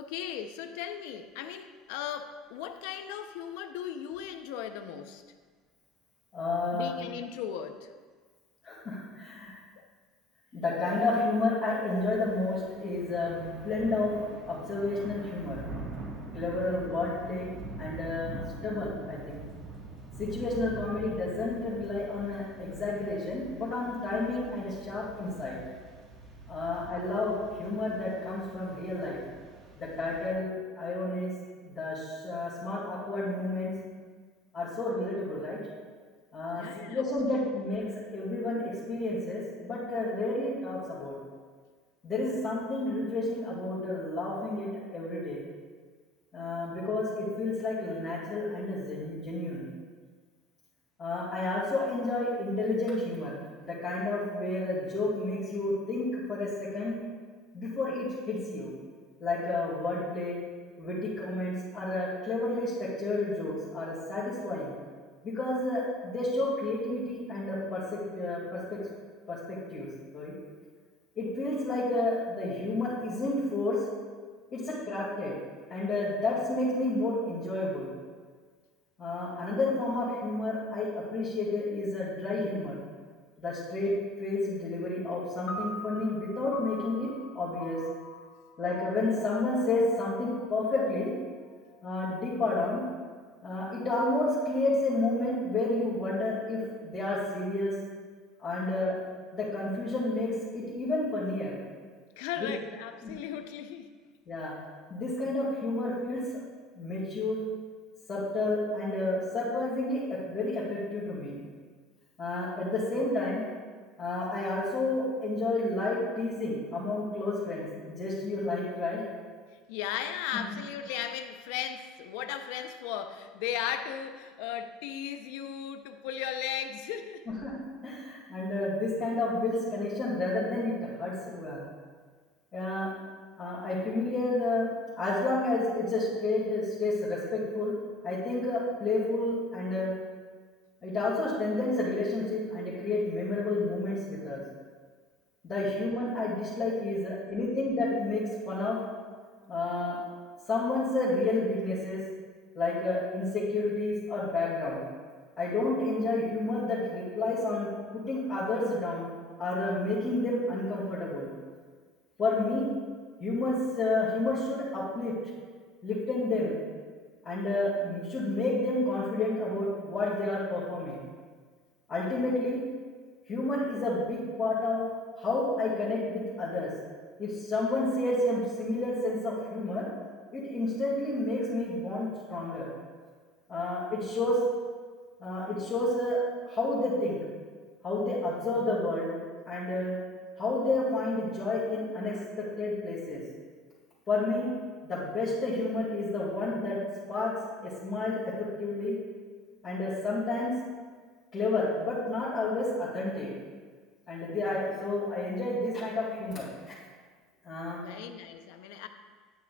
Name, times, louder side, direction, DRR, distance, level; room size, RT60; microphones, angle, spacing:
voice 1, 0.0-5.2 6.7-7.9 9.8-9.9 36.5-37.5 102.2-103.9 119.7-127.4 207.7-208.9, left 9 dB, 75° left, 8 dB, 0.6 m, -37 dB
voice 2, 6.3-6.9 8.6-9.6 10.5-14.1 14.5-15.6 16.3-17.5 17.8-19.4 20.2-25.6 26.5-29.2 29.8-31.3 31.6-33.7 34.5-35.6 36.3-37.8 38.1-41.1 42.0-45.4 46.3-49.7 51.0-57.0 57.5-58.7 59.2-60.4 60.8-64.7 65.2-68.8 69.3-69.9 70.1-70.3 71.2-73.8 74.5-75.3 75.7-77.9 79.0-82.8 83.4-83.9 84.2-87.1 87.3-87.8 88.6-91.1 91.8-92.8 93.4-97.7 98.4-99.0 99.3-101.6 102.4-102.5 103.0-103.1 104.3-104.5 104.9-106.2 106.8-107.4 108.1-111.4 112.2-113.4 114.0-119.0 127.4-127.5 127.8-131.6 132.5-132.9 133.4-134.7 135.0-137.7 138.0-139.9 140.8-144.4 145.4-148.8 149.5-150.0 150.5-152.0 152.6-154.9 155.4-159.0 159.4-161.3 162.2-162.7 163.2-165.1 165.8-166.6 167.2-171.0 171.9-172.6 173.3-174.8 175.2-176.7 177.2-179.9 180.3-182.7 183.5-184.4 185.2-186.2 186.5-187.2 187.8-189.1 189.4-190.0 190.4-193.2 194.1-194.5 194.8-196.8 197.1-197.3 197.6-199.0 199.6-200.5 201.3-203.3 204.1-206.4 207.4-207.8, left 2 dB, 30° left, -9 dB, 2.1 m, -30 dB
Thunder / Rain, 11.9-30.3, right 2 dB, 45° right, 1.4 m, -45 dB
sound 1, 85.5-91.9, left 3 dB, 55° left, 1.2 m, -43 dB
10.0 x 8.4 x 2.3 m, 1.5 s
cardioid pair, 155°, 0 cm